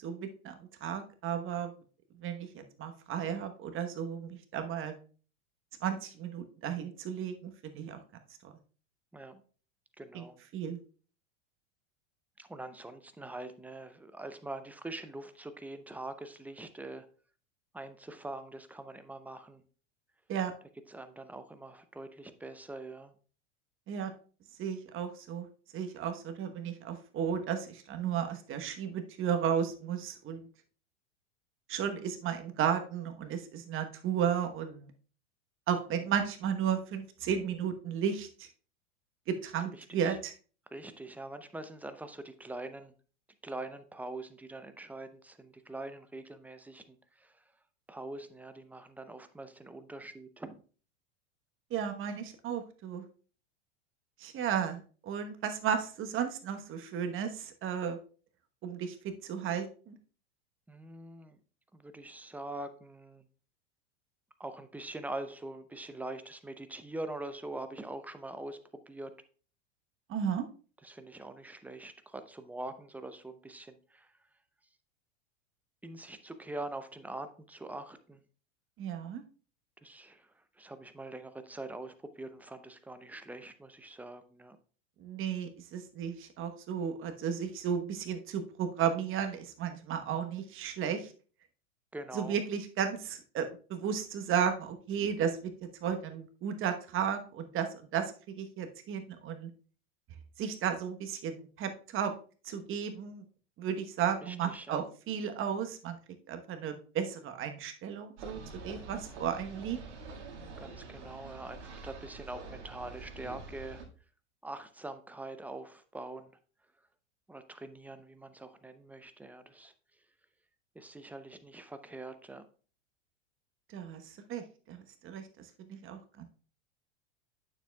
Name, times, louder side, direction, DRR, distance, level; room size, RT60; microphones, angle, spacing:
voice 1, 0.0-1.7 2.2-5.0 5.8-8.0 10.1-10.2 10.5-10.8 20.3-20.5 23.9-24.1 24.6-25.5 25.7-30.5 31.7-34.9 35.7-38.5 39.3-40.3 51.7-53.0 54.2-58.0 58.6-59.9 70.1-70.4 78.8-79.2 85.0-91.1 92.1-99.5 100.4-102.1 102.4-103.2 103.6-106.0 106.3-109.8 123.7-125.2 125.6-126.3, right 8 dB, 35° right, 7 dB, 1.1 m, -34 dB
voice 2, 10.0-10.4 12.4-17.1 17.7-19.6 20.9-23.1 39.9-40.2 40.7-42.9 43.4-47.4 47.9-50.6 60.7-61.4 61.7-63.2 64.4-68.6 68.9-69.1 70.8-74.1 75.8-78.2 79.8-84.6 91.9-92.4 104.2-104.8 110.6-113.8 114.4-116.3 117.3-119.7 120.7-122.4, right 2 dB, 5° right, 10 dB, 0.6 m, -44 dB
York traffic and voices, 108.2-113.8, right 3 dB, 75° right, 1.9 m, -46 dB
8.8 x 7.2 x 2.3 m, 0.39 s
hypercardioid pair, 100°, 35 cm